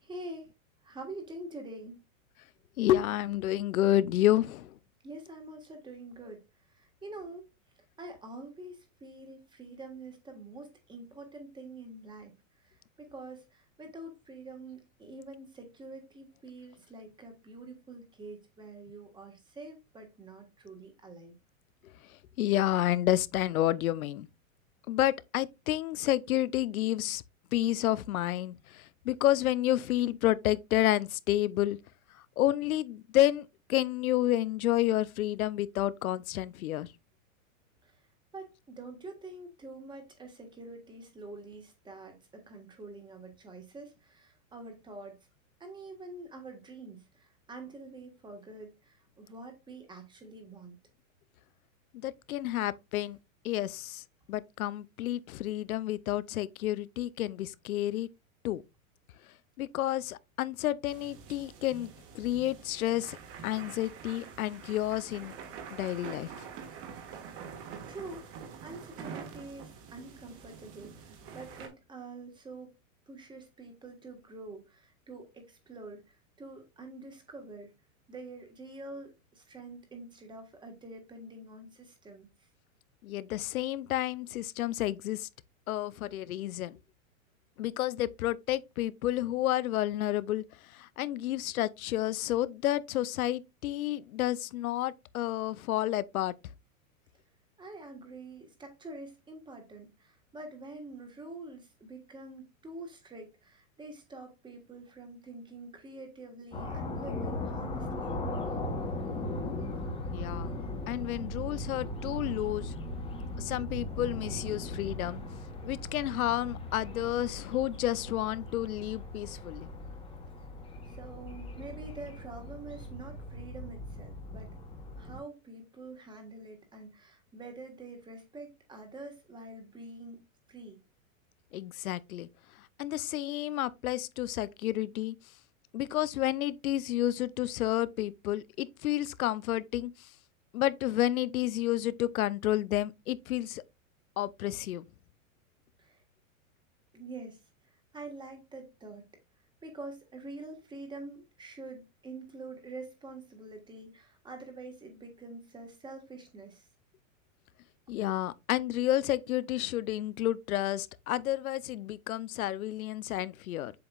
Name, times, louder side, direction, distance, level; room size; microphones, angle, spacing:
voice 1, 0.0-0.5 0.8-2.0 5.0-6.4 6.7-7.5 8.0-21.4 37.8-38.0 38.3-45.2 45.6-50.8 67.9-68.2 68.6-72.7 73.1-77.7 78.1-82.5 97.6-108.2 120.9-124.5 125.0-130.2 130.5-130.8 145.8-146.0 146.9-147.4 147.9-149.1 149.6-156.7, right 2 dB, 10° right, 1.4 m, -46 dB
voice 2, 2.8-4.7 22.4-24.3 24.9-27.2 27.5-31.8 32.4-36.9 51.9-53.2 53.4-54.0 54.3-58.1 58.4-58.6 59.6-63.2 63.4-65.3 65.7-66.5 83.0-85.3 85.7-86.8 87.6-90.4 90.7-96.3 110.1-110.5 110.9-112.7 113.4-115.2 115.6-119.7 131.5-132.3 132.8-135.2 135.7-140.1 140.5-143.6 144.2-144.9 157.9-163.7, left 14 dB, 90° left, 0.6 m, -30 dB
sound 1, 60.9-71.7, right 7 dB, 35° right, 1.7 m, -46 dB
Hercules Flyby, 106.5-125.2, left 1 dB, 15° left, 1.3 m, -38 dB
7.8 x 5.3 x 2.4 m
supercardioid pair, 145°, 41 cm